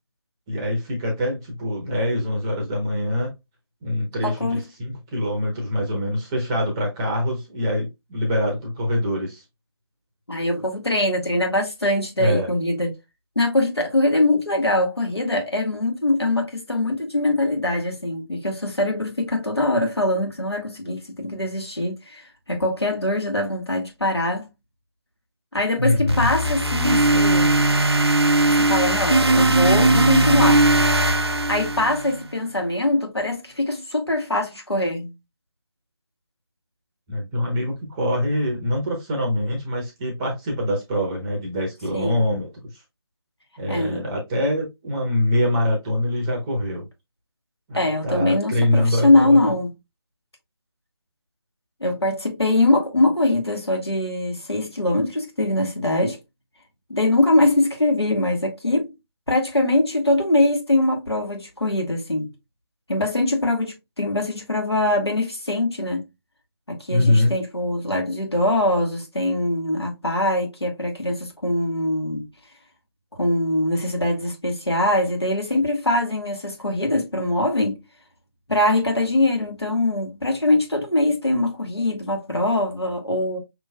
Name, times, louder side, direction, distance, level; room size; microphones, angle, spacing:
voice 1, 0.5-3.3 3.8-9.4 12.2-12.5 25.8-26.3 37.1-42.8 43.6-46.9 48.0-49.5 66.9-67.3, left 1 dB, 10° right, 0.7 m, -24 dB
voice 2, 4.2-4.6 10.3-12.9 13.3-24.5 25.5-27.7 28.6-30.6 31.5-35.1 41.9-42.2 43.7-44.0 47.7-49.7 51.8-56.2 56.9-58.9 59.3-62.3 62.9-66.0 66.7-72.3 73.1-77.8 78.5-83.4, left 1 dB, 85° left, 1.6 m, -22 dB
sound 1, 26.1-32.2, right 2 dB, 85° right, 0.6 m, -18 dB
5.3 x 3.0 x 2.2 m
figure-of-eight pair, 150°, 13 cm